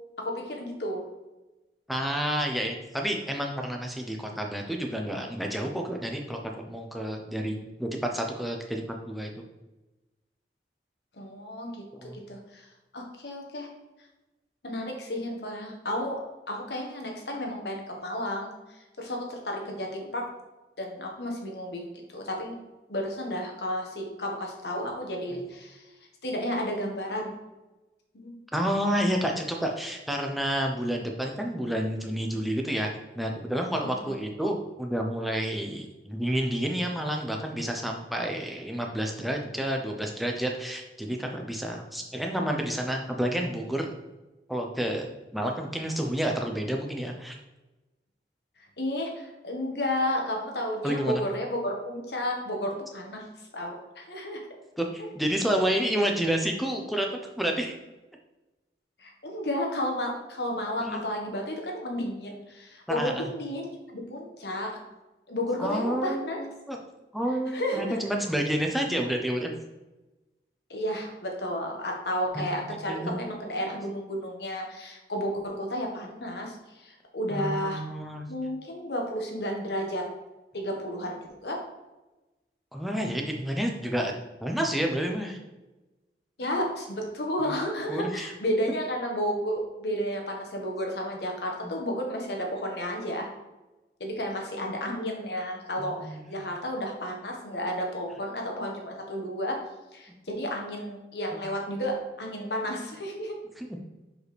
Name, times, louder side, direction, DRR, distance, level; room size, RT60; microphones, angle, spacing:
voice 1, 0.2-1.0 11.2-11.8 12.1-12.7 12.9-13.7 14.6-16.2 16.5-20.2 20.8-22.5 22.9-25.8 26.2-27.4 28.1-28.3 33.8-34.2 48.8-54.4 59.0-64.7 65.3-66.4 67.5-68.0 70.7-77.8 78.3-80.0 80.5-81.6 86.4-93.3 94.0-99.6 99.9-103.4, equal, 75° left, 1 dB, 1.3 m, -32 dB
voice 2, 1.9-9.3 11.9-12.2 28.5-32.9 33.2-43.9 44.5-45.1 45.3-47.4 50.8-51.2 54.8-57.7 60.8-61.0 62.9-63.3 65.6-66.8 67.1-69.5 72.3-73.2 77.3-78.2 82.7-84.1 84.4-85.4 87.4-87.5 87.9-88.3 91.6-91.7 95.8-96.4 101.3-101.4 103.6-103.7, equal, ahead, 1 dB, 0.6 m, -30 dB
6.2 x 4.9 x 3.3 m, 1.1 s
head